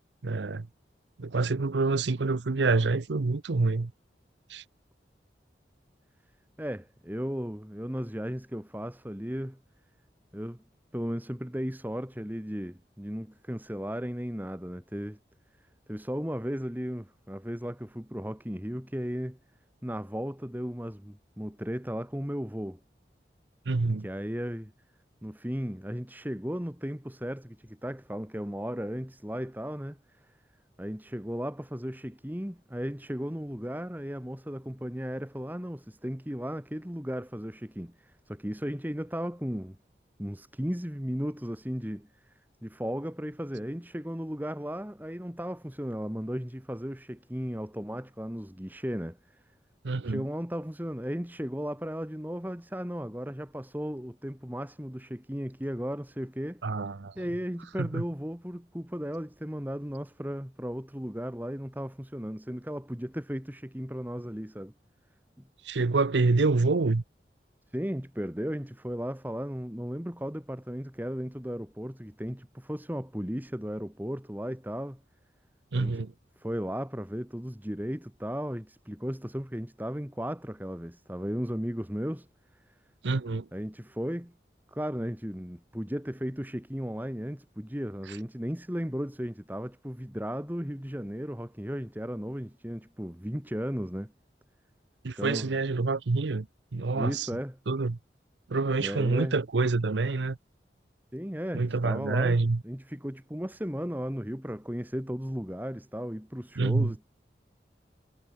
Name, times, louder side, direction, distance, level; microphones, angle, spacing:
voice 1, 0.2-0.7 1.2-3.9 4.5-4.6 23.7-24.0 49.8-50.3 56.6-57.1 57.8-58.0 65.6-67.0 75.7-76.1 83.0-83.5 95.0-96.5 96.7-97.3 97.7-98.0 98.5-100.4 101.5-102.6 106.6-106.9, right 3 dB, 90° right, 0.7 m, -27 dB
voice 2, 6.6-9.6 10.3-10.6 10.9-15.2 15.9-19.4 19.8-22.8 24.0-24.7 25.2-30.2 30.8-39.8 40.2-42.3 42.6-49.4 50.1-56.6 57.1-64.7 67.7-75.0 75.7-76.0 76.4-82.3 83.5-84.3 84.7-94.1 95.2-95.6 96.9-97.6 98.8-99.4 101.1-107.1, equal, 10° right, 1.7 m, -35 dB
head